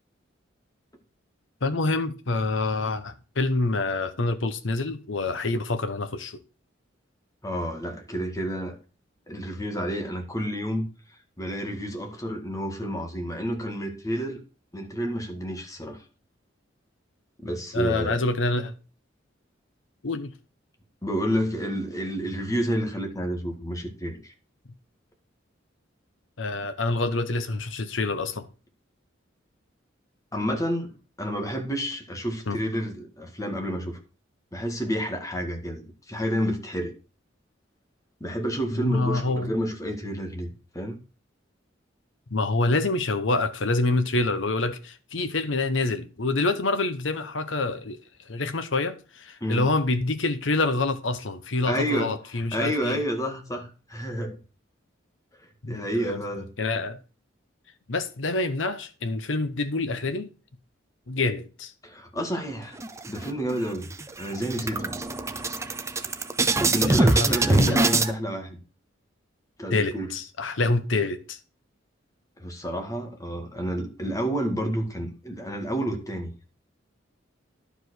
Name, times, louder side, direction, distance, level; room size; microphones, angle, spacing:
voice 1, 1.6-6.4 17.7-18.7 20.0-20.3 26.4-28.5 32.5-32.6 38.7-39.5 42.3-48.0 48.3-53.0 55.6-56.2 56.6-57.0 57.9-60.3 61.1-61.7 66.8-67.9 69.7-71.4, left 2 dB, 75° left, 1.0 m, -27 dB
voice 2, 7.4-8.8 9.3-10.9 11.4-14.4 14.7-16.0 17.4-18.2 21.0-24.3 30.3-30.9 31.2-34.0 34.5-36.9 38.2-40.5 40.7-41.0 49.4-49.6 51.6-54.4 55.7-56.5 61.8-62.8 63.1-63.8 64.2-64.9 66.6-68.6 69.6-70.1 72.4-76.3, equal, 20° left, 2.0 m, -30 dB
sound 1, 62.8-63.5 63.9-64.0 64.3-68.1, right 2 dB, 15° right, 0.7 m, -23 dB
11.5 x 5.1 x 6.4 m
head